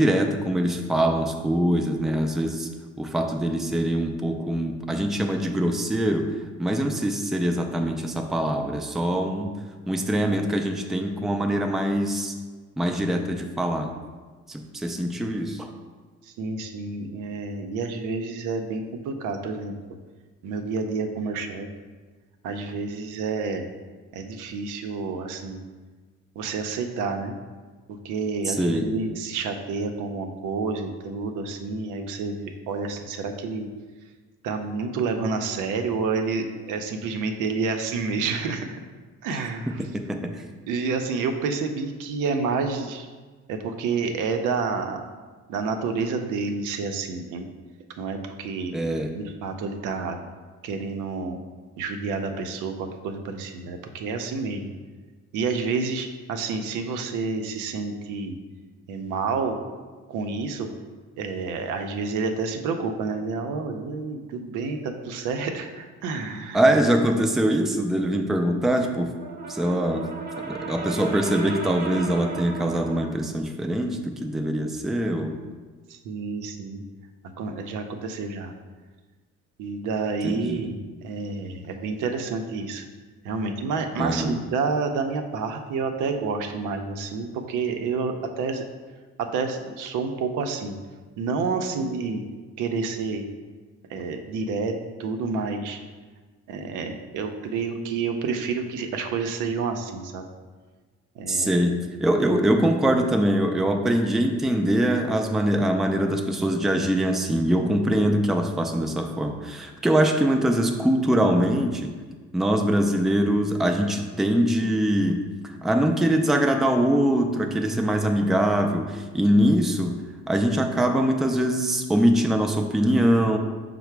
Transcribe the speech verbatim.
direta como eles falam as coisas, né? Às vezes o fato deles serem um pouco, um, a gente chama de grosseiro, mas eu não sei se seria exatamente essa palavra, é só um, um estranhamento que a gente tem com a maneira mais, mais direta de falar. Você, você sentiu isso? Sim, sim. É, e às vezes é bem complicado, por exemplo, no meu dia a dia como chefe, às vezes é, é difícil, assim, você aceitar, né? Porque às vezes Sei. ele se chateia com alguma coisa e tudo, assim, aí você olha assim, será que ele tá muito levando a sério ou ele é simplesmente ele é assim mesmo? E assim, eu percebi que é mais, é porque é da, da natureza dele ser assim, né? Não é porque É, de fato ele tá querendo judiar da pessoa, qualquer coisa parecida, é porque é assim mesmo. E às vezes, assim, se você se sente é, mal com isso, é, às vezes ele até se preocupa, né? Ele, "Ó, tudo bem, tá tudo certo." Ah, já aconteceu isso dele vir perguntar, tipo, se ela, a pessoa perceber que talvez ela tenha causado uma impressão diferente do que deveria ser, ou... Sim, sim. Acon- Já aconteceu já. E Entendi. daí é, é bem interessante isso, realmente. Mas, mas assim, Aham. da, da minha parte, eu até gosto mais assim, porque eu até, até sou um pouco assim. Não assim de querer ser é, direto, tudo, mas é, eu creio que eu prefiro que as coisas sejam assim, sabe? Sei. Eu, eu, eu concordo também. Eu, eu aprendi a entender as mane a maneira das pessoas de agirem assim. E eu compreendo que elas façam dessa forma. Porque eu acho que muitas vezes, culturalmente, nós brasileiros, a gente tende a não querer desagradar o outro, a querer ser mais amigável. E nisso, a gente acaba muitas vezes omitindo a nossa opinião,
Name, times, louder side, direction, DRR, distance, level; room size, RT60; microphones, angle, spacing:
voice 1, 0.0-2.7 3.0-9.5 9.9-12.3 12.8-13.9 14.5-15.7 28.4-28.9 39.9-40.4 48.7-49.1 66.5-69.1 69.5-70.1 70.4-75.4 80.2-80.6 84.0-84.4 101.3-111.9 112.3-123.4, right 1 dB, ahead, 3 dB, 0.3 m, -23 dB
voice 2, 16.2-19.7 20.4-21.7 22.4-23.7 24.1-25.6 26.4-27.3 27.9-33.7 34.4-38.8 39.2-40.2 40.7-43.1 43.5-45.0 45.5-47.5 48.0-48.7 49.1-50.2 50.6-51.4 51.8-54.7 55.3-58.4 58.9-59.6 60.1-60.7 61.2-66.7 68.1-68.2 75.9-76.8 77.4-78.5 79.6-82.8 83.2-88.6 89.2-90.8 91.2-92.2 92.6-93.3 93.9-94.7 95.0-95.8 96.5-100.3 101.2-101.6 102.2-102.3, right 4 dB, 90° right, 5 dB, 0.5 m, -29 dB
Brass instrument, 69.1-73.3, right 4 dB, 35° right, 0.7 m, -35 dB
5.6 x 2.0 x 4.5 m, 1.4 s
cardioid pair, 90°, 30 cm